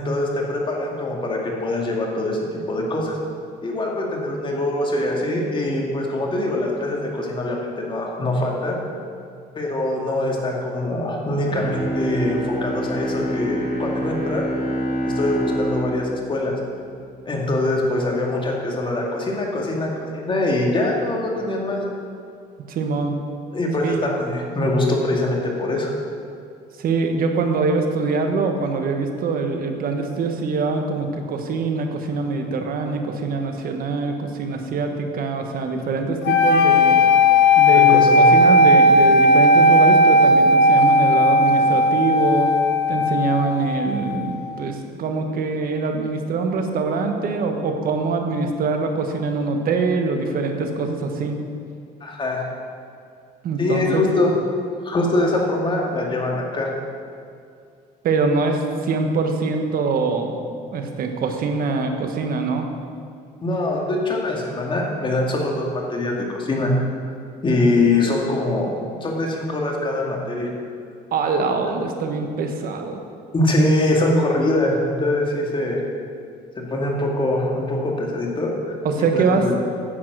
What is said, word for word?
todo esté preparado como para que puedas llevar todo ese tipo de cosas. Igual puedes tener un negocio y así, y pues como te digo, las clases de cocina obviamente no, no faltan, pero no están como únicamente enfocados a eso, que cuando iba a entrar estuve buscando varias escuelas, entonces pues había muchas que solo era cocina, cocina, cocina, y ya no, no tenían más. Simón. Y pues esta me, me gustó precisamente por eso. Sí, yo cuando iba a estudiarlo, cuando había visto el, el plan de estudios, sí llevaban como que cocina, cocina mediterránea, cocina nacional, cocina asiática, o sea, diferentes tipos de, de cocinas de, de diferentes lugares, pero también te enseñaban el lado administrativo, te enseñaban el, pues, como que el administrar un restaurante o, o cómo administrar la cocina en un hotel o diferentes cosas así. Ajá. Entonces, sí, justo, justo de esa forma la llevan acá. Pero no es cien por ciento este, cocina, cocina, ¿no? No, de hecho en la semana me dan solo dos materias de cocina. Y son como, son de cinco horas cada materia. A la onda, está bien pesado. Sí, son corridas, entonces sí se, se pone un poco, un poco pesadito. O sea que vas...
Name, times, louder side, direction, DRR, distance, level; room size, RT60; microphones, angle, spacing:
voice 1, 0.0-3.2 3.6-8.8 9.6-14.5 15.0-16.5 17.3-21.8 23.5-25.9 37.7-38.3 52.0-52.4 53.6-54.3 54.8-56.7 63.4-66.7 67.4-70.5 73.3-75.8 76.6-79.5, left 2 dB, 30° left, -1 dB, 2.2 m, -23 dB
Bowed string instrument, 11.3-17.6 18.0-18.1, right 1 dB, 55° left, 3.1 m, -27 dB
voice 2, 22.7-23.2 23.8-24.0 26.8-37.1 37.5-42.5 42.9-51.4 53.4-54.0 58.0-60.5 60.7-62.7 71.1-73.0 78.8-79.4, right 4 dB, 60° right, 4 dB, 1.3 m, -23 dB
sound 1, 36.2-44.3, left 1 dB, 85° left, 1.0 m, -15 dB
10.0 x 7.6 x 6.2 m, 2.3 s
cardioid pair, 110°, 17 cm